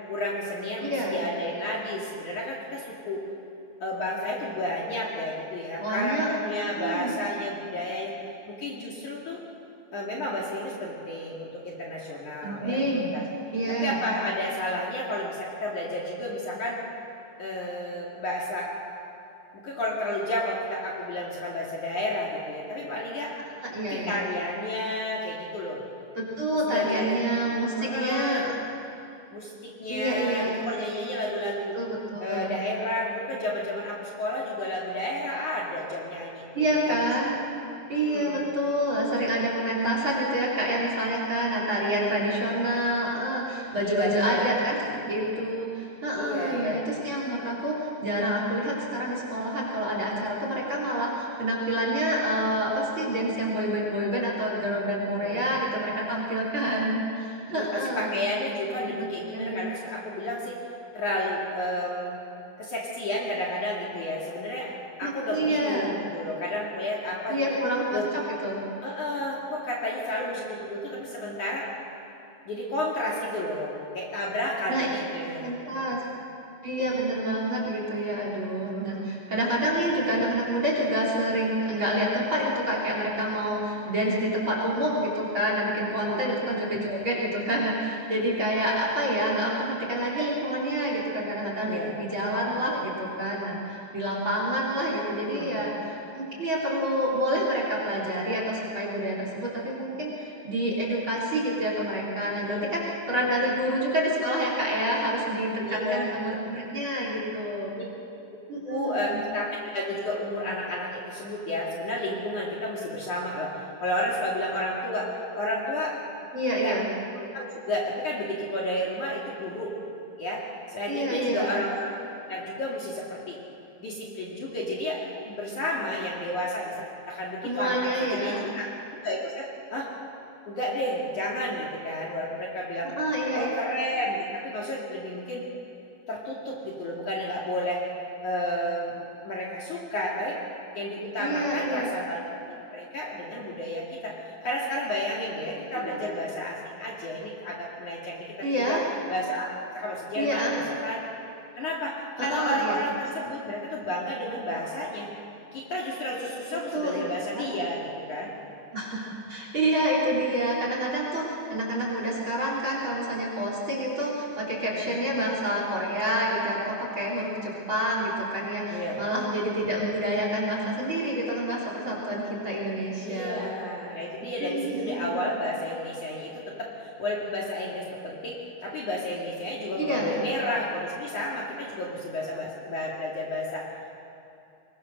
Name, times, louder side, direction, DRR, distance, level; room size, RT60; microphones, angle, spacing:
voice 1, 0.1-3.2 3.8-8.1 8.5-9.4 9.9-13.2 13.8-16.8 17.4-18.7 19.5-23.3 23.7-25.8 26.7-27.3 27.8-28.5 29.3-31.8 32.2-37.0 37.9-38.4 43.8-44.6 44.8-44.9 46.1-46.8 55.2-55.5 57.5-60.6 60.9-62.2 62.6-67.4 67.9-68.0 68.8-71.7 72.5-76.0 78.7-79.1 79.4-79.5 86.0-86.2 91.7-91.9 95.3-95.5 102.4-102.6 105.6-106.1 108.6-116.0 116.6-116.8 117.1-119.7 120.2-120.4 120.7-122.0 122.3-123.4 123.8-128.7 129.0-129.9 130.5-132.9 133.3-135.4 136.1-137.8 138.2-140.4 140.7-148.2 148.6-148.8 149.1-149.5 149.7-150.4 150.8-151.0 151.6-155.1 155.5-158.3 164.8-165.0 168.7-169.0 173.0-183.7, left 1 dB, 50° left, -3 dB, 3.3 m, -31 dB
voice 2, 0.8-1.1 5.8-6.3 6.8-7.1 12.4-13.1 13.5-14.0 23.7-24.1 26.2-28.6 29.9-30.6 31.7-32.5 36.5-37.3 37.9-58.2 58.8-59.6 65.0-65.9 67.3-68.0 68.4-68.6 74.7-74.9 75.4-76.0 76.6-102.8 103.1-107.8 108.5-109.2 116.3-116.9 120.9-121.6 127.4-128.4 132.8-133.5 141.2-141.9 145.9-146.0 148.4-148.8 150.2-150.5 152.2-152.8 156.7-157.0 157.3-157.5 158.7-173.4 174.4-175.3 179.7-180.1, right 1 dB, 30° right, -3 dB, 4.2 m, -28 dB
24.0 x 22.5 x 6.6 m, 2.7 s
omnidirectional pair, 5.3 m